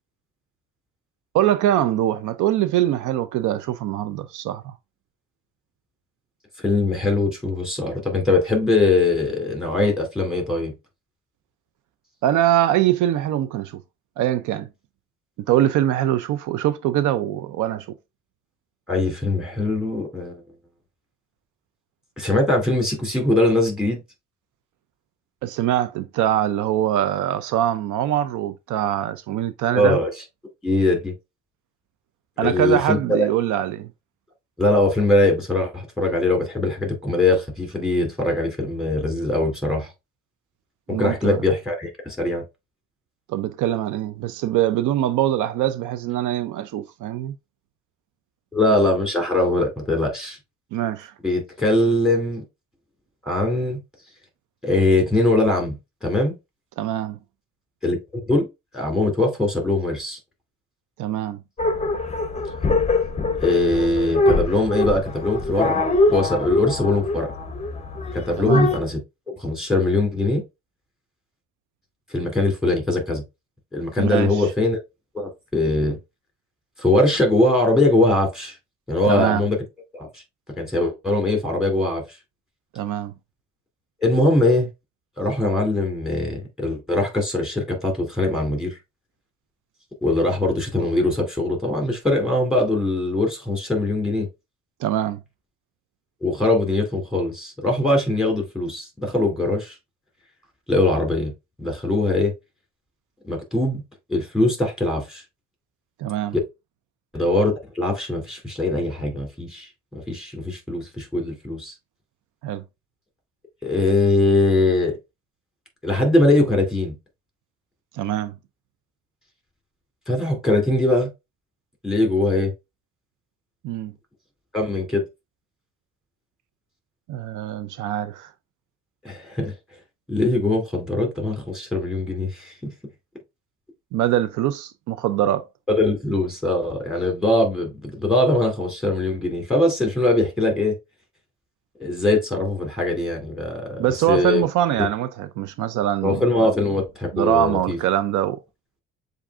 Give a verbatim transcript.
بقول لك ايه يا ممدوح؟ ما تقول لي فيلم حلو كده اشوفه النهارده في السهرة. فيلم حلو تشوفه السهرة. طب انت بتحب نوعية افلام ايه طيب؟ انا اي فيلم حلو ممكن اشوفه، ايا كان. انت قول لي فيلم حلو شوفه شفته كده و... وانا اشوفه. اي فيلم حلو آه، سمعت عن فيلم سيكو سيكو ده اللي نازل جديد. سمعت بتاع اللي هو عصام عمر وبتاع اسمه مين التاني ده؟ اه دي دي انا كذا الفيلم حد ده رايق. يقول لي عليه. لا لا، هو فيلم رايق بصراحة، هتفرج عليه لو بتحب الحاجات الكوميدية الخفيفة دي، اتفرج عليه، فيلم لذيذ قوي بصراحة. ممكن احكي لك وانت؟ بيحكي عن ايه كده سريعا. طب بتتكلم عن ايه بس ب... بدون ما تبوظ الاحداث بحيث ان انا ايه اشوف، فاهمني؟ لا لا، مش هحرقه لك ما تقلقش. ماشي. بيتكلم عن آه، اتنين ولاد عم، تمام. تمام. الاتنين دول عمهم اتوفى وساب لهم ورث. تمام. إيه كتب لهم ايه بقى؟ كتب لهم في الورق، هو ساب الورث سابوا لهم في ورق. كتب لهم تمام. انا سبت لكم خمستاشر مليون جنيه في المكان الفلاني كذا كذا. المكان ده اللي هو ماشي. فين؟ هو في في ورشه جواها عربيه جواها عفش، يعني هو عمهم تمام. ده كان في عفش، فكان سايب لهم ايه؟ في عربيه جواها عفش. تمام. المهم ايه؟ راحوا يا معلم، إيه اللي راح كسر الشركه بتاعته واتخانق مع المدير، واللي راح برضه شتم المدير وساب شغله، طبعا مش فارق معاهم بقى، دول الورث خمستاشر مليون جنيه. تمام. وخربوا دنيتهم خالص. راحوا بقى عشان ياخدوا الفلوس، دخلوا الجراج، لقوا العربية، دخلوها ايه؟ مكتوب الفلوس تحت العفش. تمام. دوروا تحت العفش، مفيش، مش لاقيين اي حاجة، مفيش مفيش مفيش فلوس، مفيش وجه الفلوس. حلو. إيه... لحد ما لقيوا كراتين. تمام. فتحوا الكراتين دي بقى، لقوا جواها ايه؟ مم. كم من كده. آه مش عارف. لقوا جواها مخدرات تمنها خمستاشر مليون جنيه. بدل الفلوس مخدرات. بدل الفلوس، اه يعني بضاعة ب- بضاعة تمنها خمستاشر مليون جنيه. فبس الفيلم بقى بيحكي لك ايه؟ ازاي اتصرفوا في الحاجة دي يعني بقى. بس بس هو فيلم فاني يعني مضحك، مش هو مثلا فيلم اه فيلم مضحك دراما ولطيف. والكلام ده و...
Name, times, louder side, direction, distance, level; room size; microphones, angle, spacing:
voice 1, 1.3-4.7 12.2-13.8 14.2-14.7 15.5-17.9 25.4-30.0 32.4-33.9 40.9-41.4 43.3-47.3 50.7-51.1 56.8-57.2 61.0-61.4 68.4-68.7 74.0-74.3 79.1-79.4 82.7-83.1 94.8-95.2 106.0-106.4 112.4-112.6 117.9-118.3 123.6-123.9 127.1-128.3 133.9-135.5 143.8-146.2 147.1-148.4, right 12 dB, 80° right, 0.5 m, -23 dB
voice 2, 6.6-10.7 18.9-20.4 22.2-24.0 29.7-30.2 30.6-31.1 32.4-33.0 34.6-39.9 40.9-42.4 48.5-50.4 51.2-52.4 53.3-53.8 54.6-55.8 56.0-56.4 57.8-58.0 58.3-58.5 58.7-60.2 63.4-65.8 66.1-67.3 68.1-69.0 69.3-70.4 72.1-73.2 73.7-74.8 75.1-76.0 76.8-78.6 78.9-79.6 79.9-80.2 80.6-82.0 84.0-84.7 85.2-88.8 90.0-94.3 96.2-99.8 100.7-101.3 101.6-102.3 103.2-103.8 104.1-105.2 107.1-111.7 113.6-115.0 115.8-116.9 120.1-121.1 121.8-122.5 124.5-125.0 129.0-129.5 130.1-132.7 135.7-140.7 141.8-144.4 144.8-144.9 146.0-147.8, left 2 dB, ahead, 2.4 m, -21 dB
sound 1, 61.6-68.8, left 2 dB, 20° left, 0.6 m, -23 dB
7.2 x 2.6 x 2.4 m
cardioid pair, 90°, 30 cm